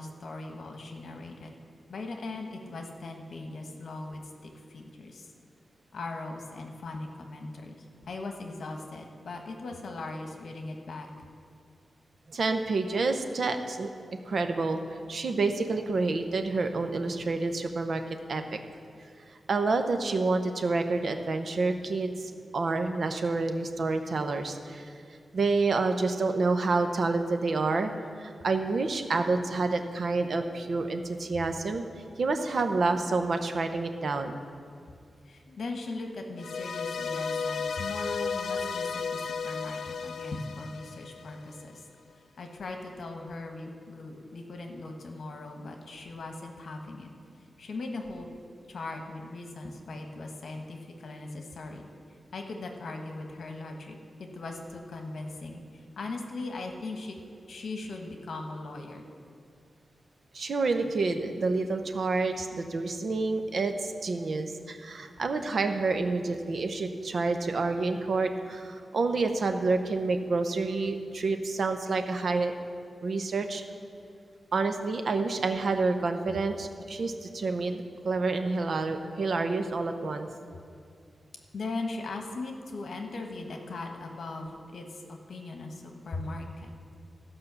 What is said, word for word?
story while she narrated. By the end, it was ten pages long with stick figures, arrows, and funny commentaries. I was exhausted, but it was hilarious reading it back. ten pages? That's incredible. She basically created her own illustrated supermarket epic. I love that she wanted to record the adventure kids are naturally storytellers. They uh, just don't know how talented they are. I wish Abbott had that kind of pure enthusiasm. He must have laughed so much writing it down. Then she looked at me seriously and said, tomorrow we must visit the supermarket again for research purposes. I tried to tell her we, we, we couldn't go tomorrow, but she wasn't having it. She made a whole chart with reasons why it was scientifically necessary. I could not argue with her logic. It was too convincing. Honestly, I think she, she should become a lawyer. She really could. The little charts, the reasoning, it's genius. I would hire her immediately if she tried to argue in court. Only a toddler can make grocery trips sounds like a high research. Honestly, I wish I had her confidence. She's determined, clever, and hilar- hilarious all at once. Then she asked me to interview the cat about its opinion on supermarket.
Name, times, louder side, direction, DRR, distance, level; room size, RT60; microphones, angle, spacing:
voice 1, 0.0-1.5 1.9-4.2 4.7-5.3 5.9-7.7 8.0-11.1 35.2-41.8 42.4-47.1 47.6-48.3 48.7-51.8 52.3-57.2 57.4-59.0 81.5-86.7, left 2 dB, 65° left, 3 dB, 1.3 m, -39 dB
voice 2, 12.3-18.0 18.3-18.6 19.3-25.0 25.3-27.9 28.2-34.4 38.6-38.7 59.1-59.2 60.3-72.5 73.0-73.6 74.5-80.3, right 3 dB, 55° right, 6 dB, 0.8 m, -28 dB
sound 1, 36.4-41.6, left 5 dB, 90° left, 0.4 m, -34 dB
14.5 x 5.6 x 6.8 m, 2.3 s
wide cardioid pair, 165°, 0 cm